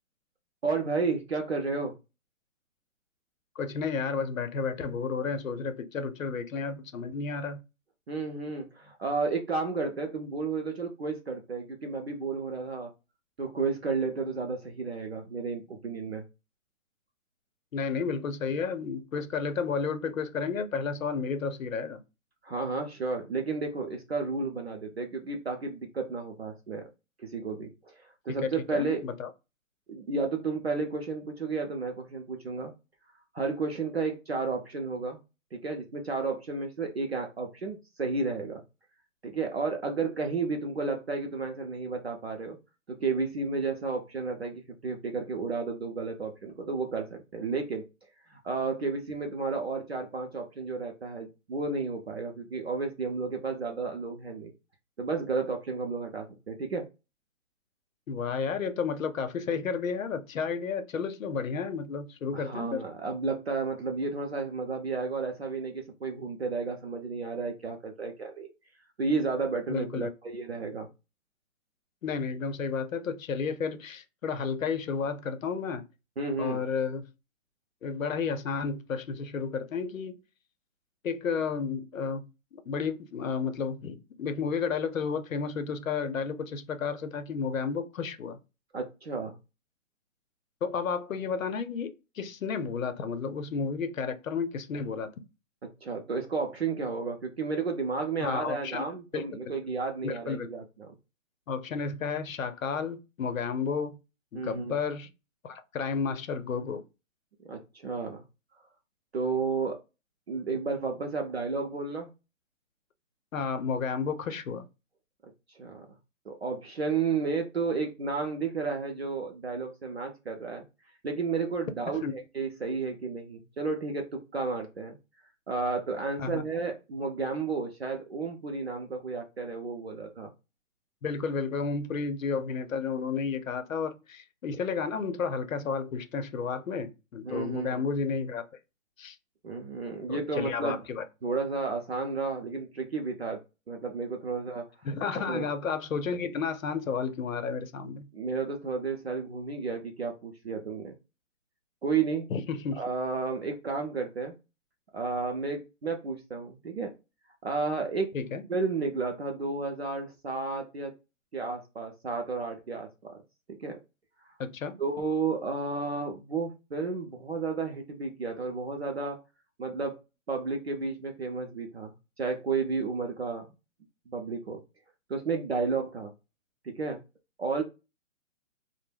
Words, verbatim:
और भाई क्या कर रहे हो? कुछ नहीं यार, बस बैठे बैठे बोर हो रहे हैं। सोच रहे पिक्चर उच्चर देख लें यार, कुछ समझ नहीं आ रहा। हम्म हम्म आ, एक काम करते हैं, तुम बोर हो रहे हो तो चलो क्विज करते हैं, क्योंकि मैं भी बोर हो रहा था। तो क्विज कर लेते हैं तो ज्यादा सही रहेगा मेरे ओपिनियन में। नहीं नहीं, बिल्कुल सही है। क्विज कर लेते हैं, बॉलीवुड पे क्विज करेंगे। पहला सवाल मेरी तरफ से ही रहेगा। हाँ हाँ श्योर, लेकिन देखो इसका रूल बना देते हैं, क्योंकि ताकि दिक्कत ना हो पास में किसी को भी। तो ठीक है सबसे ठीक है, पहले बताओ। या तो तुम पहले क्वेश्चन पूछोगे या तो मैं क्वेश्चन पूछूंगा। हर क्वेश्चन का एक चार ऑप्शन होगा। ठीक है, जिसमें चार ऑप्शन में से एक ऑप्शन सही रहेगा। ठीक है, और अगर कहीं भी तुमको लगता है कि तुम आंसर नहीं बता पा रहे हो, तो केबीसी में जैसा ऑप्शन रहता है कि फिफ्टी फिफ्टी करके उड़ा दो दो गलत ऑप्शन को, तो वो कर सकते हैं। लेकिन केबीसी में तुम्हारा और चार पांच ऑप्शन जो रहता है वो नहीं हो पाएगा, क्योंकि ऑब्वियसली हम लोग के पास ज्यादा लोग हैं नहीं। तो बस गलत ऑप्शन को हम लोग हटा सकते हैं, ठीक है। वाह यार, ये तो मतलब काफी सही कर दिया यार। अच्छा आइडिया है। चलो चलो, बढ़िया है। मतलब शुरू करते हैं फिर। हाँ, अब लगता है मतलब ये थोड़ा सा मजा भी आएगा, और ऐसा भी नहीं कि सब कोई घूमते रहेगा, समझ नहीं आ रहा है क्या कर रहा है क्या नहीं। तो ये ज्यादा बेटर मेरे को बिल्कुल। लगता है ये रहेगा। नहीं नहीं, एकदम सही बात है। तो चलिए फिर थोड़ा हल्का ही शुरुआत करता हूँ मैं। हम्म हम्म और एक बड़ा ही आसान प्रश्न से शुरू करते हैं कि एक अ, अ, बड़ी अ, मतलब एक मूवी का डायलॉग था जो बहुत फेमस हुई थी। उसका डायलॉग कुछ इस प्रकार से था कि मोगैम्बो खुश हुआ। अच्छा। तो अब आपको ये बताना है कि ये किसने बोला था, मतलब उस मूवी के कैरेक्टर में किसने बोला था। अच्छा, तो इसका ऑप्शन क्या होगा, क्योंकि मेरे को दिमाग में हाँ, आ रहा है ऑप्शन। नाम, तो बिल्कुल मेरे को एक बिल्कुल। याद नहीं आ रहा है बिल्कुल बिल्कुल। एग्जैक्ट नाम। ऑप्शन इसका है शाकाल, मोगैम्बो, हम्म हम्म। गब्बर और क्राइम मास्टर गोगो। अच्छा, तो एक बार वापस से आप डायलॉग बोलना। हाँ, मोगैम्बो खुश हुआ। अच्छा, तो ऑप्शन में तो एक नाम दिख रहा है जो डायलॉग से मैच कर रहा है, लेकिन मेरे को डाउट है कि सही है कि नहीं। चलो ठीक है, तुक्का मारते हैं। आ, तो हाँ, आंसर है मोगैम्बो। शायद ओमपुरी नाम का कोई एक्टर है वो बोला था। बिल्कुल बिल्कुल। ओमपुरी जी अभिनेता जो, उन्होंने ये कहा था। और इसलिए कहा ना, हम थोड़ा हल्का सवाल पूछते हैं शुरुआत में। तो हम्म हम्म मोगैम्बो जी ने ही कहा था। हम्म, तो ये तो चलिए, अब मतलब आपकी बात। थोड़ा सा आसान रहा लेकिन ट्रिकी भी था। मतलब मेरे को थोड़ा सा अपने, आप आप सोचेंगे इतना आसान सवाल क्यों आ रहा है मेरे सामने। मेरा तो थोड़ा देर सर घूम ही गया कि क्या पूछ लिया तुमने। कोई नहीं। आ, एक काम करते हैं। आ, मैं मैं पूछता हूँ, ठीक है। आ, एक ठीक है। फिल्म निकला था दो हज़ार सात या के आसपास, सात और आठ के आसपास, ठीक है। अच्छा। तो आ, वो फिल्म बहुत ज्यादा हिट भी किया था और बहुत ज्यादा मतलब पब्लिक के बीच में फेमस भी था, चाहे कोई भी उम्र का पब्लिक हो। तो उसमें एक डायलॉग था, ठीक है। ऑल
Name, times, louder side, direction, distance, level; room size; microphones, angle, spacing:
voice 1, 0.6-1.9 8.1-12.9 13.4-16.2 22.4-26.9 27.2-29.0 29.9-32.7 33.3-35.2 35.5-38.6 39.2-42.6 42.9-47.8 48.3-54.5 55.0-56.9 62.3-68.5 69.0-70.9 76.2-76.6 88.7-89.4 95.6-100.9 104.3-104.8 107.4-108.2 109.1-109.8 110.3-112.1 115.5-115.9 116.3-120.6 121.0-125.0 125.5-130.3 137.2-137.8 139.4-140.8 141.2-143.4 143.7-144.7 145.1-145.5 148.1-150.9 151.8-152.3 152.8-154.3 154.9-156.9 157.4-158.1 158.5-160.9 161.3-163.2 163.6-163.8 164.8-169.2 169.6-170.0 170.3-173.5 174.1-174.6 175.1-176.1 176.6-177.0 177.4-177.6, right 4 dB, 55° right, 0.5 m, -32 dB
voice 2, 3.6-7.6 17.7-22.0 28.4-29.3 58.1-62.8 69.7-70.1 72.0-75.8 76.4-77.0 77.8-80.1 81.0-82.2 82.5-88.4 90.6-95.1 98.2-98.8 99.1-99.2 100.0-100.5 101.5-104.0 104.3-105.1 105.4-106.8 113.3-114.6 122.0-122.1 126.2-126.4 131.0-138.4 139.0-139.2 140.1-141.0 144.8-148.1 152.3-152.8 158.1-158.4 164.4-164.8, left 5 dB, 85° left, 0.7 m, -32 dB
2.2 x 2.1 x 3.2 m
hypercardioid pair, 180°, 39 cm